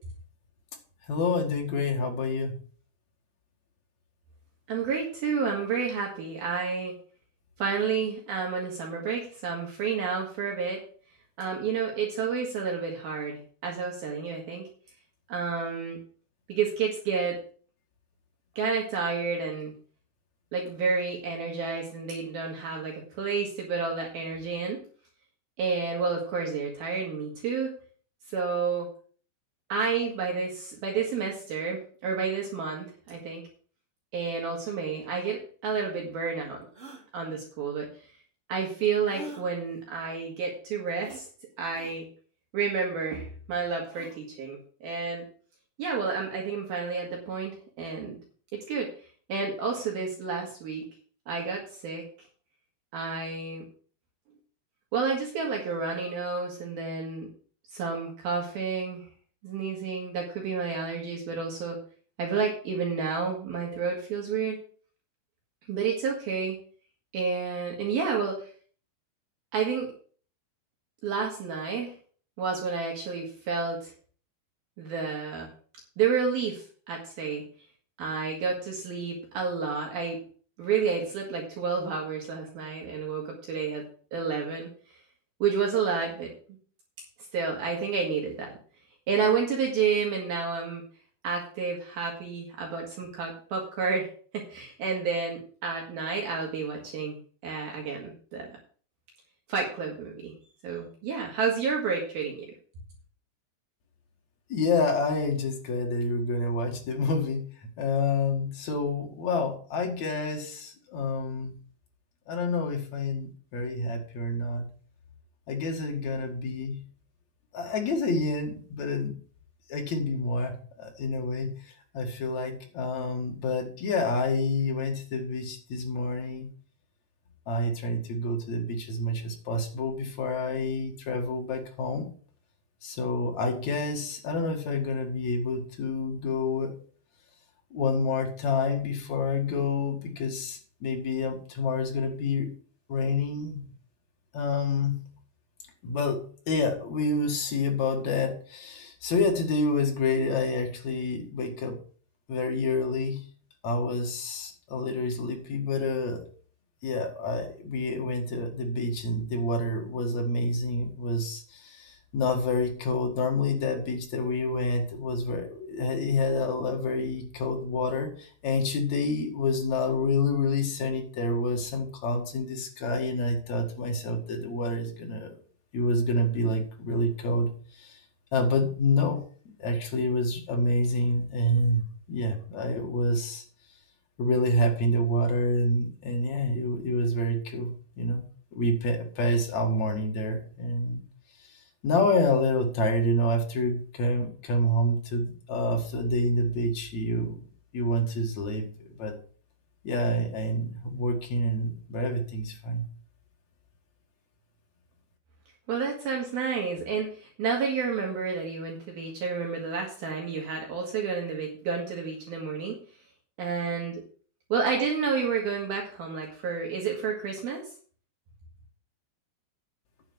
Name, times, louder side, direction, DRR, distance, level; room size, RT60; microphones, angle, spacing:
voice 1, 1.1-2.6 104.5-107.4 107.8-111.5 112.3-114.7 115.5-116.8 117.5-119.1 119.7-121.5 121.9-126.5 127.5-132.1 132.8-136.7 137.7-142.5 142.9-143.7 144.3-145.0 145.8-146.2 146.5-151.8 152.3-153.2 153.6-156.2 156.8-175.3 175.7-177.5 177.8-178.0 178.3-179.2 179.5-183.4 184.2-188.2 188.5-191.0 191.8-197.4 197.7-198.6 199.0-199.2 199.8-202.8, left 2 dB, 50° left, 2 dB, 2.5 m, -28 dB
voice 2, 4.7-6.9 7.6-10.8 11.4-14.6 15.3-16.0 16.5-17.4 18.6-19.7 20.5-24.8 25.6-27.7 28.3-28.9 29.7-33.4 34.1-36.6 37.1-37.9 38.5-41.3 41.6-42.0 42.5-45.2 45.8-48.2 48.5-48.9 49.3-50.8 51.3-52.0 52.9-53.6 54.9-57.3 57.7-59.1 59.4-61.8 62.2-64.6 65.7-66.6 67.1-68.5 69.5-69.9 71.0-71.9 72.4-73.9 74.8-75.5 76.0-77.5 78.0-80.2 80.6-84.7 85.4-86.3 87.3-88.5 89.1-90.8 91.2-97.2 97.4-98.5 99.5-100.3 100.6-102.4 205.7-212.8 213.4-214.0 214.5-217.6, right 5 dB, 60° right, 0 dB, 3.3 m, -30 dB
sound 1, 35.7-35.8 36.7-37.1 39.1-39.5 41.0-41.2 41.7-42.0 43.8-44.2, right 1 dB, 30° right, 1.4 m, -44 dB
10.0 x 6.6 x 6.1 m, 0.43 s
omnidirectional pair, 5.2 m